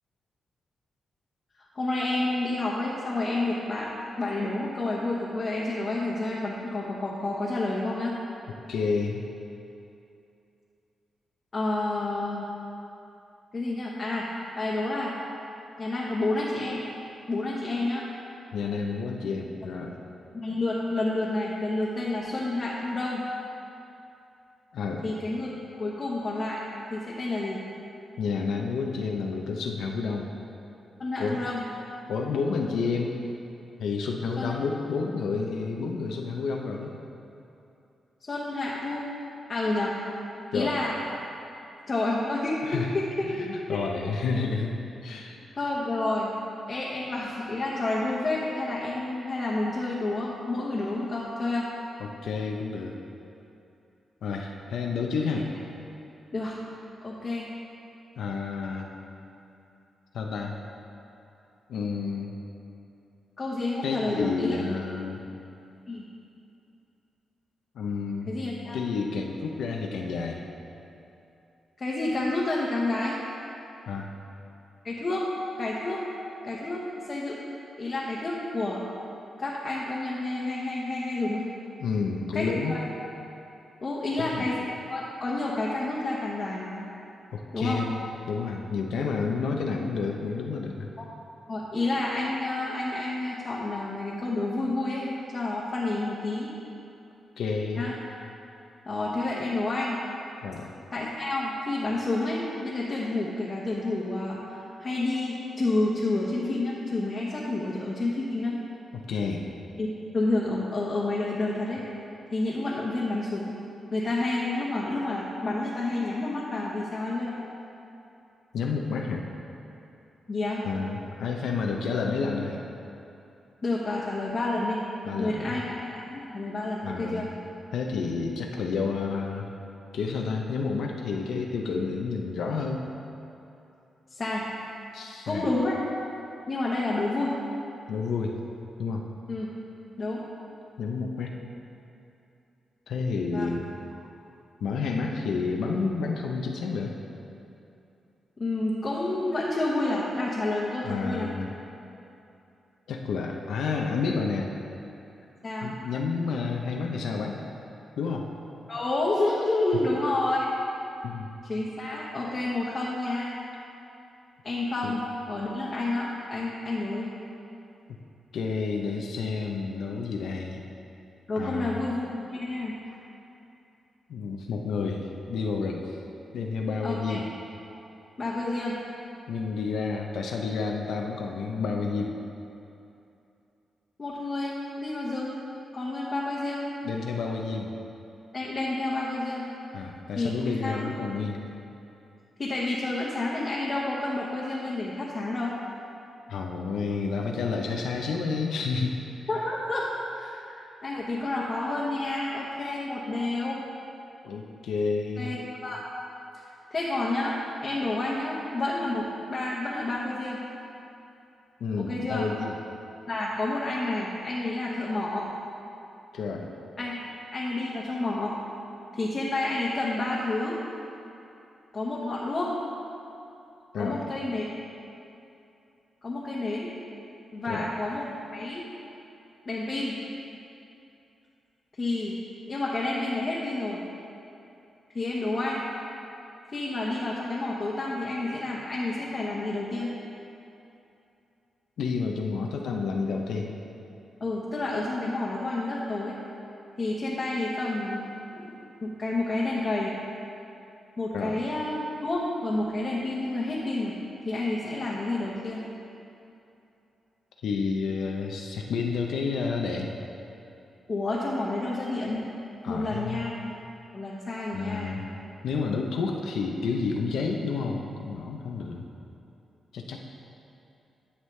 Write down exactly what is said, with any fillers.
Hôm nay em đi học ấy, xong rồi em được bạn bạn ấy đố một câu hỏi vui cực, bây giờ em sẽ đố anh thử xem anh có có có có có, có trả lời được không nhá. Ok. Ờ, cái gì nhá? À, bạn ấy đố là nhà Nam có bốn anh chị em, bốn anh chị em nhá. Nhà này bốn anh chị em rồi. Lần lượt lần lượt này, lần lượt tên là Xuân, Hạ, Thu, Đông. À, Thì cái người cuối cùng còn lại thì sẽ tên là gì? nhà này bốn anh chị em lần lượt tên Xuân Hạ Vũ Đông. Xuân, Hạ, Thu, Ủa, Đông. ủa bốn anh chị em thì Xuân Hạ Vũ Xuân, Đông bốn bốn người thì bốn người Xuân Hạ Vũ Đông rồi. Xuân, Hạ, Thu. À ừ nhỉ. Ý Rồi. là trời ơi. Rồi. Thôi được rồi, em em bảo ý là trò này vui phết, hay là em hay là mình chơi đố mỗi người đố một câu chơi không? Ok, cũng được. Rồi, thế anh đố trước ha. Được, ok. À, sao ta? Ừm, Câu gì em cũng trả cái lời được, ý gì là à, ừm, cái gì em cái sao? gì càng rút ra thì càng dài? Cái gì càng rút ra thì càng gái? À, Cái thước, cái thước, cái thước xây dựng, ý là cái thước của các anh công nhân hay hay hay hay hay dùng ấy. ừm, cũng Cách đúng. ừ, ý là cái có, có nhiều cái càng rút ra càng dài mà, Ok, đúng không? đúng rồi. Nhiều cái mà nói cái nào cũng được, nhưng đúng là được nè. Ờ, ý là anh ờ, anh anh chọn là mấy cái câu đố vui vui ấy cho nó funny một tí Ok, nhá. Rồi thế vậy em đố anh, rồi. tại sao khi bắn súng ấy những cái tuyển thủ, kể cả tuyển thủ ờ, hay đi trừ trừ ở trên phim nhá, trừ mấy anh sát thủ ở, ở trên phim nhá, Ok. thì thường thường ở ở ở ngoài đời đời thật ấy, thì những vận động viên bắn súng người ta hay lúc mà lúc mà bắn người ta hay nhắm một mắt vào, vì sao anh biết không? Nhắm một mắt hả? Yeah. À, ai fan mà được trả lời mấy lần rồi? Được ờ, trả lời ba lần đi, Ba người lần ai hả? trả lời ba lần, ok À, chưa? thế thì chắc là do à, kiểu sao ta, nhắm một mắt thì cái tiêu cự để nhìn rõ hơn. Sai. Cũng Sai. đúng đấy, nhưng mà đây là đố vui. Đố vui đúng không? Ừ, đúng. Nhắm một mắt, thế Và thì mở hai mắt thì bắn bắn không chính xác được. ừ, cũng vẫn chưa vui lắm, nào trả lời một câu thật vui nào. À, chắc là à anh biết rồi nè. Sao? Nhắm à, hai mắt thì sao bắn, đúng không? Đúng. Đúng rồi, chính xác, ok, một không nha. Em không, ở đến lượt anh đó, anh anh đố đi. Ok, để xem đố gì đây. Đố câu nào À, vui vui nha. một người đi vào rừng đem theo bao cây Ok, diêm, ba cây diêm. nhưng đi ra, tại sao đi ra anh ta vẫn còn những bao cây diêm? Một người đi vào rừng còn nguyên ba cây diêm, Đem theo bao cây diêm. đem đem theo ba cây diêm. À, tại sao Thì lúc đi sao? ra vẫn còn nguyên? Thì tại vì trời vẫn sáng thì anh ấy đâu có cầm bật cây diêm lên để thắp sáng đâu. Hồi là phải trả lời sai sai xíu đi. Anh phải tìm câu nào khó hơn nha. Ok, một đều. Ok. Ok chưa? Thế còn nhá, em đố anh nhá, vẫn là một ba vẫn là ba cây diêm. Ừ, Ok bao chưa? cây diêm. Là có một anh này, anh ấy là thợ mỏ. Rồi. Anh anh ấy đi vào trong mỏ, thì trên tay anh ấy cầm ba thứ, có một ngọn đuốc, có một Rồi. cây nến, có một cây nến và Rồi. có một cái đèn pin. Thì nhưng mà cái đèn pin này hết pin rồi. Thì em đố anh, khi mà đi vào trong cái mỏ tối tăm thì anh ấy sẽ làm anh ấy sẽ phải làm gì đầu tiên? Đi vào trong ngõ tối tăm làm gì đầu tiên? Ừ, tức là ở trong cái mỏ đó của anh rất là tối, thì trên tay ấy cầm một cái một cái đèn cầy, một Rồi. cái à, đuốc và một cái đèn pin nhưng mà hết pin rồi, thì anh ấy sẽ làm cái gì đầu tiên? Thì ờ, sạc pin cho cái ờ, đèn. Ủa trong mỏ đấy đâu ra điện? Một À, lần nha, một lần sai rồi nha. à, nếu mà đốt thuốc thì kiểu gì cũng cháy đúng không, còn ngõ không được. Chắc chắc.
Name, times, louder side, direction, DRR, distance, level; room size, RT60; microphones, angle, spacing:
voice 1, 1.7-3.9 4.2-8.1 11.5-12.5 13.5-14.3 14.5-15.1 15.8-16.8 17.3-18.0 20.4-23.2 25.0-25.5 25.8-26.6 26.9-27.6 31.0-31.6 34.4-34.5 38.3-39.1 39.5-39.9 40.5-40.9 41.9-43.8 45.5-46.3 46.7-51.7 55.3-55.4 56.3-56.5 57.0-57.5 63.4-64.6 65.9-66.1 68.3-68.8 71.8-73.2 74.8-75.3 75.6-76.0 76.4-77.4 77.8-78.9 79.4-81.5 82.3-82.8 83.8-84.6 84.9-86.7 87.5-87.8 91.5-96.5 97.8-97.9 98.9-100.0 100.9-108.5 109.8-109.9 110.1-111.8 112.3-113.5 113.9-117.4 120.3-120.6 123.6-124.8 125.2-127.3 134.1-134.5 135.3-135.8 136.5-137.3 139.3-139.5 140.0-140.2 143.3-143.5 148.4-151.3 155.4-155.7 158.7-160.5 161.4-163.4 164.4-167.1 171.3-172.8 176.8-177.2 177.7-177.8 178.2-178.8 184.0-185.4 185.7-186.7 188.3-189.5 190.2-190.3 190.6-190.9 192.4-195.5 199.3-199.9 200.1-200.5 200.8-203.6 205.2-205.8 206.7-210.4 211.8-212.3 213.1-215.3 216.8-217.1 217.3-218.4 218.9-220.6 221.7-222.5 223.8-224.4 226.0-226.7 227.3-228.7 229.5-229.9 231.8-232.2 232.5-233.8 234.9-235.6 236.5-239.9 244.2-246.2 246.8-248.0 248.4-248.5 248.8-249.9 251.0-253.9 254.2-255.6 260.9-262.3 262.7-263.3 263.9-265.0, left 2 dB, 35° left, -5 dB, 1.0 m, -29 dB
voice 2, 8.7-9.2 18.5-20.0 24.7-25.1 28.2-30.3 31.2-31.4 32.1-33.2 33.8-36.9 40.5-40.8 42.6-42.9 43.4-44.7 45.0-45.4 52.0-53.0 54.2-55.5 58.2-58.9 60.1-60.6 61.7-62.4 63.8-65.2 67.7-68.3 68.7-70.4 73.9-74.1 81.8-82.8 84.2-84.5 87.3-87.9 88.3-90.9 97.4-97.9 100.4-100.7 109.1-109.5 118.5-119.2 120.6-122.6 125.1-125.6 126.8-127.3 127.7-129.5 129.9-132.8 134.9-135.5 137.9-138.3 138.8-139.0 140.8-141.3 142.9-143.7 144.6-146.9 150.8-151.5 152.9-154.5 155.6-157.4 158.0-158.3 161.0-161.3 164.8-165.0 168.3-170.6 171.4-171.8 174.1-176.0 176.3-177.3 179.3-182.1 186.8-187.7 189.7-191.4 196.3-199.0 204.2-205.4 211.6-212.5 216.1-216.5 223.7-224.1 227.5-227.7 241.8-243.5 251.1-251.4 257.4-259.9 262.6-263.2 264.5-265.0 265.4-268.8 269.7-270.0, left 4 dB, 85° left, 1 dB, 0.6 m, -30 dB
11.0 x 7.3 x 3.2 m, 2.8 s
cardioid pair, 115°, 0 cm